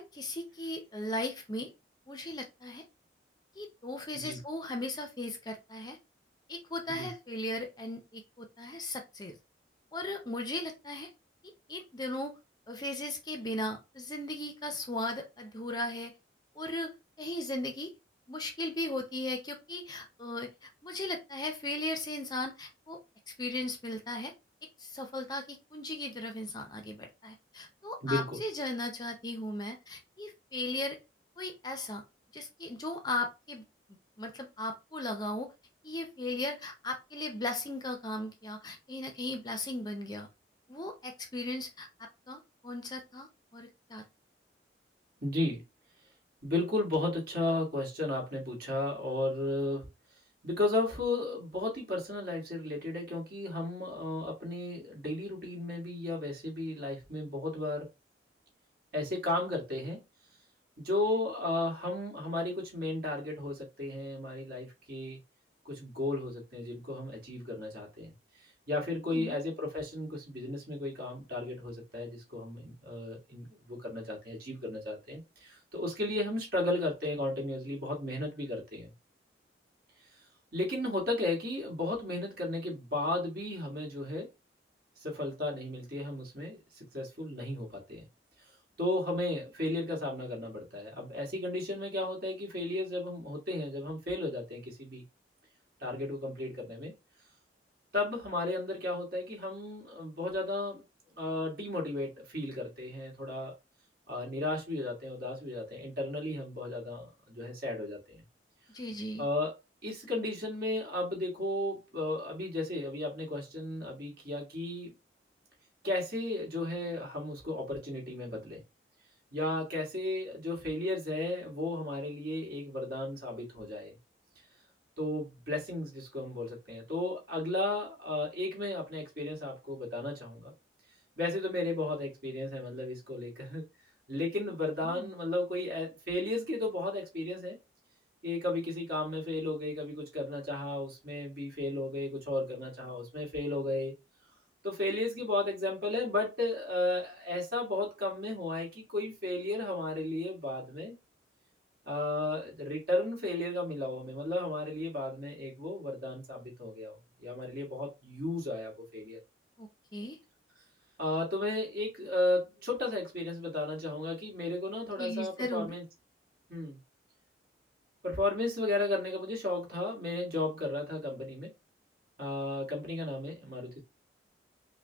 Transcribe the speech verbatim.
किसी की लाइफ में मुझे लगता है कि दो फेजेस जी, वो हमेशा फेस करता है। एक होता है जी, फेलियर एंड एक होता है सक्सेस। और मुझे लगता है कि इन दोनों फेजेस के बिना ज़िंदगी का स्वाद अधूरा है। और कहीं ज़िंदगी मुश्किल भी होती है, क्योंकि अ, मुझे लगता है फेलियर से इंसान को एक्सपीरियंस मिलता है, एक सफलता की कुंजी की तरफ इंसान आगे बढ़ता है। तो बिल्कुल। आपसे जानना चाहती हूँ मैं कि फेलियर कोई ऐसा जिसकी जो आपके मतलब आपको लगा हो कि ये फेलियर आपके लिए ब्लेसिंग का काम किया, कहीं ना कहीं ब्लेसिंग बन गया, वो एक्सपीरियंस आपका कौन सा था और क्या था? जी, बिल्कुल, बहुत अच्छा क्वेश्चन आपने पूछा और बिकॉज़ ऑफ़ बहुत ही पर्सनल लाइफ़ से रिलेटेड है क्योंकि हम अ, अपनी डेली रूटीन में भी या वैसे भी लाइफ़ में बहुत बार ऐसे काम करते हैं जो अ, हम हमारी कुछ मेन टारगेट हो सकते हैं, हमारी लाइफ़ के कुछ गोल हो सकते हैं जिनको हम अचीव करना चाहते हैं। या फिर कोई हम्म। एज़ ए प्रोफ़ेशन कुछ बिज़नेस में कोई काम टारगेट हो सकता है जिसको हम इन अ, इन वो करना चाहते हैं, अचीव करना चाहते हैं। तो उसके लिए हम स्ट्रगल करते हैं कंटीन्यूअसली, बहुत मेहनत भी करते हैं। लेकिन होता क्या है कि बहुत मेहनत करने के बाद भी हमें जो है सफलता नहीं मिलती है, हम उसमें सक्सेसफुल नहीं हो पाते हैं। तो हमें फेलियर का सामना करना पड़ता है। अब ऐसी कंडीशन में क्या होता है कि फेलियर जब हम होते हैं, जब हम फेल हो जाते हैं किसी भी टारगेट को कंप्लीट करने में, तब हमारे अंदर क्या होता है कि हम अ, बहुत ज़्यादा अ, डिमोटिवेट फ़ील करते हैं, थोड़ा अ, निराश भी हो जाते हैं, उदास भी हो जाते हैं। इंटरनली हम बहुत ज़्यादा जो है सैड हो जाते हैं। जी जी। अ, इस कंडीशन में अब देखो अ, अभी जैसे अभी आपने क्वेश्चन अभी किया कि कैसे जो है हम उसको अपॉर्च्युनिटी में बदलें या कैसे जो फेलियर्स है वो हमारे लिए एक वरदान साबित हो जाए। तो ब्लेसिंग्स जिसको हम बोल सकते हैं। तो अगला अ, एक मैं अपना एक्सपीरियंस आपको बताना चाहूँगा। वैसे तो मेरे बहुत एक्सपीरियंस है मतलब इसको लेकर लेकिन वरदान हम्म। मतलब कोई ए फेलियर्स के तो बहुत एक्सपीरियंस है, कि कभी किसी काम में फेल हो गए, कभी कुछ करना चाहा उसमें भी फेल हो गए, कुछ और करना चाहा उसमें फेल हो गए। तो फेलियर्स की बहुत एग्ज़ाम्पल है बट अ, ऐसा बहुत कम में हुआ है कि कोई फेलियर हमारे लिए बाद में अ, रिटर्न फेलियर का मिला हो हमें, मतलब हमारे लिए बाद में एक वो वरदान साबित हो गया हो या हमारे लिए बहुत यूज़ आया वो फेलियर। ओके। अ, तो मैं एक अ, छोटा-सा एक्सपीरियंस बताना चाहूँगा कि मेरे को ना जी जी, थोड़ा-सा जरूर। परफॉर्मेंस हुँ, परफॉर्मेंस वगैरह करने का मुझे शौक था। मैं जॉब कर रहा था कंपनी में। अ, कंपनी का नाम है मारुति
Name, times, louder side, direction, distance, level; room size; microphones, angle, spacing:
voice 1, 0.0-1.7 2.1-2.8 3.6-6.0 6.5-9.4 9.9-11.1 11.4-12.3 12.7-16.1 16.6-16.9 17.2-17.9 18.3-23.0 23.3-24.3 24.8-31.0 31.4-32.0 32.3-33.6 34.2-35.5 35.8-40.3 40.7-43.3 43.5-44.0 69.1-69.4 108.7-109.3 134.5-134.6 134.8-135.1 159.6-160.2 165.0-165.7, left 1 dB, 20° left, 0.6 m, -37 dB
voice 2, 45.2-45.6 46.4-49.9 50.4-57.9 58.9-60.0 60.8-65.2 65.6-68.1 68.7-78.9 80.5-84.3 85.0-88.0 88.8-95.0 95.8-96.9 97.9-100.8 101.2-103.5 104.1-108.2 109.2-109.5 109.8-114.9 115.8-118.6 119.3-124.0 125.0-130.5 131.2-133.6 134.1-137.6 138.2-143.9 144.6-151.0 151.9-159.2 161.0-165.8 166.5-166.8 168.0-171.5 172.2-173.8, left 2 dB, 55° right, 1.9 m, -34 dB
5.0 x 2.2 x 3.4 m
head